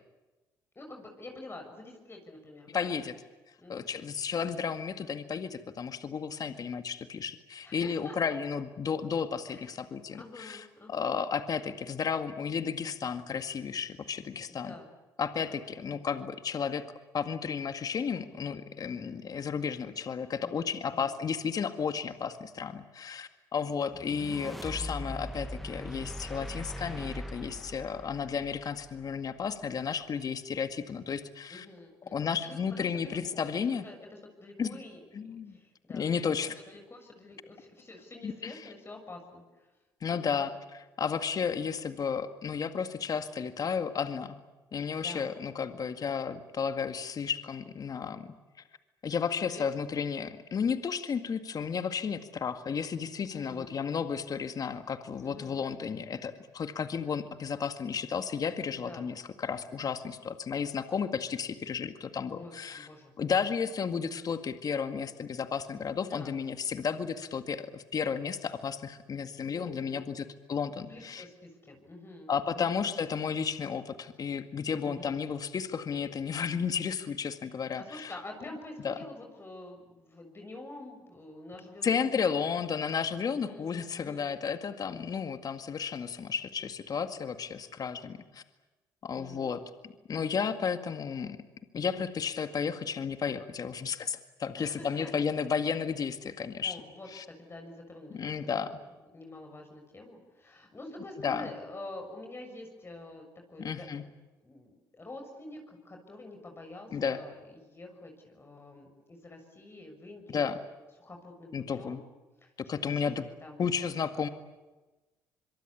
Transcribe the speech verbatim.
Ну, как бы, я поняла, за десятилетие, например. Не поедет. Э, Мгм. че- Человек здравого уме туда не поедет, потому что Google, сами понимаете, что пишет. Или Украину до, до последних событий. Ага, ага. А, Опять-таки, в здравом уме, или Дагестан, красивейший вообще Дагестан. Да. Опять-таки, ну, как бы человек по внутренним ощущениям, ну, эм, э, зарубежного человека, это очень опасно, действительно очень опасные страны. А Вот, и то же самое, опять-таки, есть Латинская Америка, есть, э, она для американцев, например, не опасная, а для наших людей стереотипна. То есть Мгм. о, наши Ну, внутренние Бразилия, Бразилия представления, что-то это что-то далеко и да, и не Бразилия точно. что-то далеко, все, все, все неизвестно и все опасно. Ну да. А вообще, если бы, ну, я просто часто летаю одна. И мне Да. вообще, ну, как бы, я полагаюсь слишком на... Я вообще свою Интуицию? внутреннюю... Ну, не то, что интуицию, у меня вообще нет страха. Если действительно, вот Мгм. я много историй знаю, как в- вот в Мгм. Лондоне, это хоть каким бы он безопасным ни считался, я пережила там Да. несколько раз ужасные ситуации. Мои знакомые почти все пережили, кто там был. Ой, боже. Даже если он будет в топе первого места безопасных городов, он для Да. меня всегда будет в топе в первое место опасных мест Земли, он для меня будет Лондон. Близко в списке. Мгм. А потому что это мой личный опыт. И где бы он там Мгм. ни был в списках, меня это не не интересует, честно А говоря. слушай, а прям происходило Да. вот э, в днем на В оживленных центре улицах? Лондона, на оживленных улицах, да, это это там, ну, там совершенно сумасшедшая ситуация вообще с кражами. А, Мгм. вот. Но я поэтому я предпочитаю поехать, чем не поехать, я уже сказала так, если там нет военных военных действий, О, конечно. вот, кстати, да, не затронули тоже М-да, немаловажную тему. Но, с другой стороны, да. э, у меня есть э, такой да, Мгм. м, родственник, который не Да, побоялся ехать эм, из России в Индию да. сухопутным Ну, тока путем так это у меня через да там куча знакомых.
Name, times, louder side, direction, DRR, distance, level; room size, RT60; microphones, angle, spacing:
voice 1, 0.7-3.0 3.6-3.9 7.6-8.2 9.5-9.7 10.1-11.2 14.5-14.9 15.4-15.5 20.4-21.1 31.5-35.0 35.3-36.1 36.4-39.7 40.1-40.6 45.0-45.3 49.5-49.9 53.3-53.8 55.2-55.6 58.8-59.1 62.3-63.1 66.0-66.3 69.5-70.3 70.7-72.8 74.8-75.3 77.8-82.3 83.3-84.3 89.2-89.6 92.4-92.5 94.5-95.1 96.6-97.1 97.4-98.3 98.6-98.7 99.1-104.0 104.4-110.5 111.0-112.0 112.4-113.1 113.4-113.6 114.1-114.2, left 2 dB, 30° left, 4 dB, 6.6 m, -47 dB
voice 2, 2.7-3.1 3.7-14.7 15.2-16.9 17.1-31.7 32.1-33.8 34.6-34.8 35.1-35.6 35.9-36.6 38.2-38.7 40.0-44.4 44.7-48.3 49.0-62.9 63.2-71.2 72.3-78.1 78.8-79.0 81.8-88.4 89.0-91.4 91.7-96.8 97.1-97.2 98.1-98.8 101.2-101.5 103.6-104.0 106.9-107.2 110.3-110.6 111.5-112.0 112.6-113.3 113.6-114.3, left 6 dB, 45° left, 8 dB, 2.0 m, -33 dB
sound 1, 23.9-29.2, equal, ahead, 1.5 m, -41 dB
25.5 x 23.0 x 8.6 m, 1.1 s
supercardioid pair, 65°, 9 cm